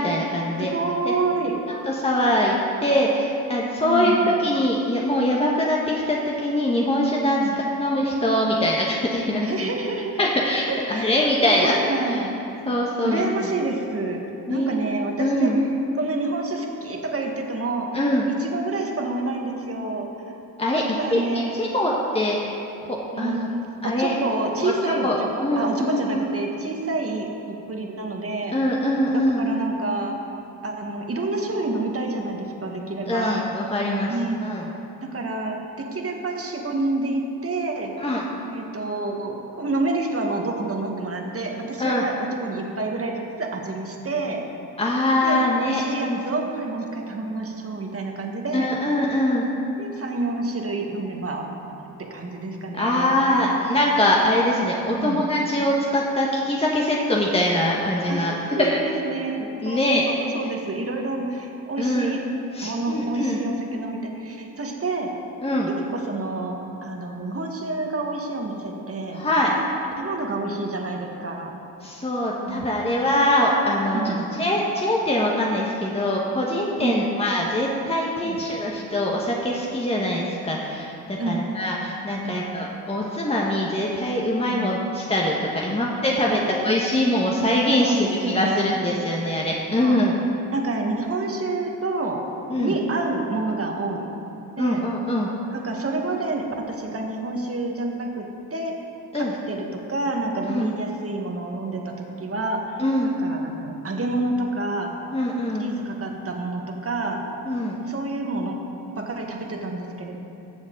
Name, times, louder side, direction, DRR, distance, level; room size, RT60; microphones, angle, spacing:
voice 1, 0.0-0.7 1.0-1.1 1.8-9.7 10.2-12.3 12.6-13.5 14.5-14.7 15.2-15.6 17.9-18.3 20.6-22.5 22.8-23.5 23.8-24.1 24.6-25.2 25.4-26.2 28.5-29.4 33.1-34.1 34.4-34.6 38.0-38.3 41.8-42.0 44.8-46.2 48.5-49.5 52.8-58.3 58.6-58.8 59.4-60.0 61.8-62.2 62.5-63.4 65.4-65.7 69.1-69.5 71.8-90.1 92.5-92.7 94.6-95.3 99.1-99.3 100.5-100.7 102.8-103.1 105.1-105.7 107.4-107.8, left 1 dB, 15° left, -3 dB, 1.5 m, -23 dB
voice 2, 0.6-1.6 3.8-4.4 7.4-7.6 9.4-10.2 10.7-11.1 11.5-12.4 13.0-14.2 14.5-18.0 18.3-20.3 21.0-21.5 23.1-28.6 29.1-30.2 30.6-33.3 34.1-34.4 35.0-38.1 38.5-44.5 45.2-48.7 49.8-51.5 51.8-53.5 54.9-55.2 58.1-62.2 62.6-65.1 65.8-69.2 70.0-71.6 72.5-72.9 73.9-74.3 76.8-77.1 78.2-78.4 81.2-81.4 82.2-82.4 84.5-84.7 85.6-85.8 86.3-86.4 87.8-88.8 89.8-90.1 90.5-92.2 92.6-94.1 94.6-94.8 95.5-98.9 99.2-105.1 105.6-107.2 107.9-108.6 109.0-110.2, right 2 dB, 35° right, 1 dB, 1.9 m, -28 dB
18.0 x 7.2 x 4.0 m, 2.9 s
supercardioid pair, 55°, 41 cm